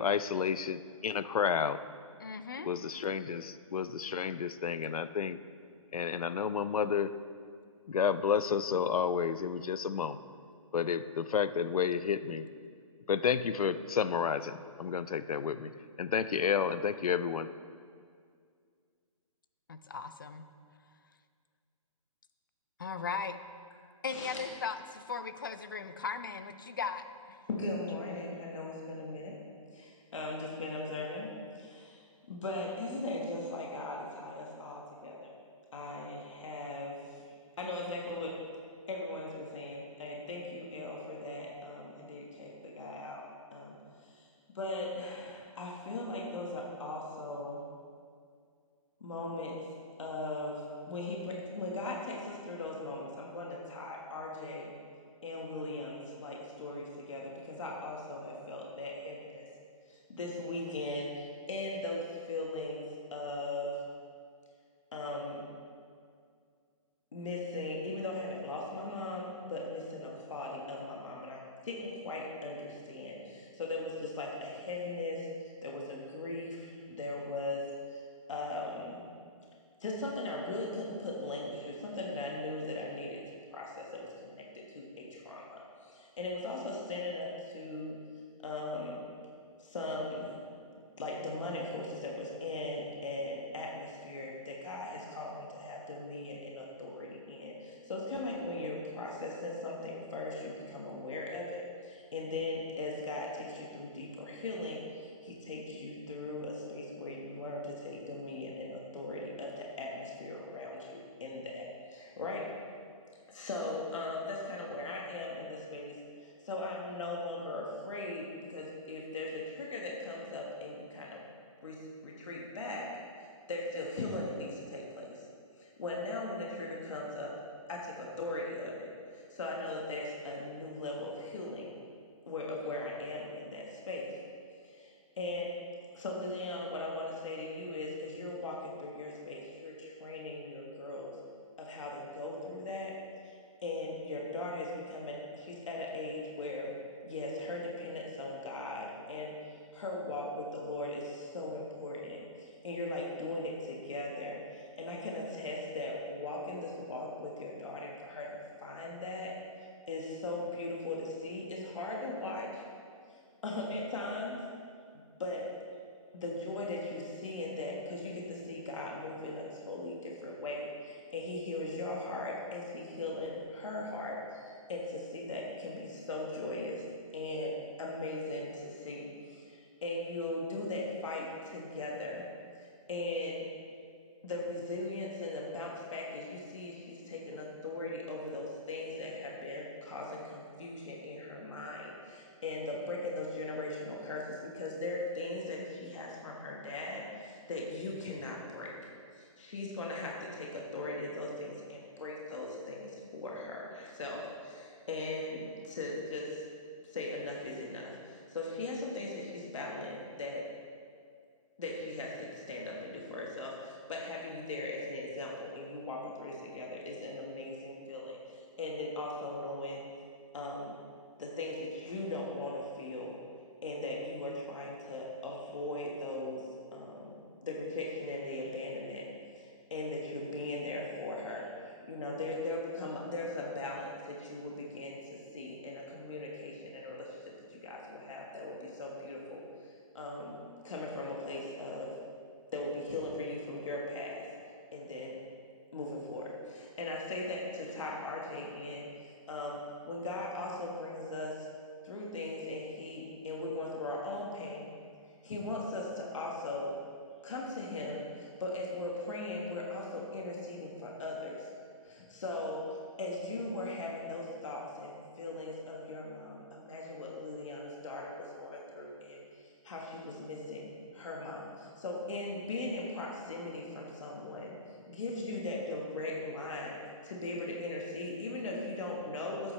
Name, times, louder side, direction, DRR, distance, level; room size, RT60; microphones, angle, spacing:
voice 1, 0.0-1.8 2.6-5.4 5.9-7.1 7.9-10.2 10.7-12.5 13.1-15.7 16.0-17.5, left 7 dB, 90° left, 14 dB, 0.5 m, -31 dB
voice 2, 2.2-2.7 19.7-20.4 22.8-23.4 24.0-27.4, left 5 dB, 35° left, 10 dB, 0.4 m, -38 dB
voice 3, 24.1-24.5 27.5-29.4 29.7-32.0 32.3-35.3 35.7-37.2 37.6-38.3 38.9-43.2 43.5-43.7 44.0-44.2 44.5-47.6 49.0-49.6 50.0-54.7 55.2-59.5 59.9-63.9 64.9-65.5 67.1-71.4 71.6-78.0 78.3-79.1 79.8-83.2 83.5-88.0 88.4-89.0 89.6-90.4 91.0-112.5 113.3-121.2 121.6-122.9 123.2-125.3 125.6-127.3 127.7-131.7 132.3-134.2 134.6-135.5 135.9-141.2 141.6-142.9 143.2-146.7 147.0-149.3 149.7-159.3 159.9-162.6 163.1-164.4 165.2-165.5 166.1-176.8 177.1-182.2 182.6-183.5 184.2-198.7 199.1-206.4 206.8-210.4 211.6-219.8 220.3-220.7 221.2-223.2 223.6-229.1 229.4-240.4 240.6-241.9 242.5-244.3 244.7-245.2 245.7-251.5 251.8-254.7 255.2-256.8 257.2-261.5 261.8-262.7 263.0-274.6 274.9-276.8 277.0-279.5, left 2 dB, 60° left, -2 dB, 1.6 m, -39 dB
12.5 x 8.7 x 3.3 m, 2.2 s
hypercardioid pair, 175°, 18 cm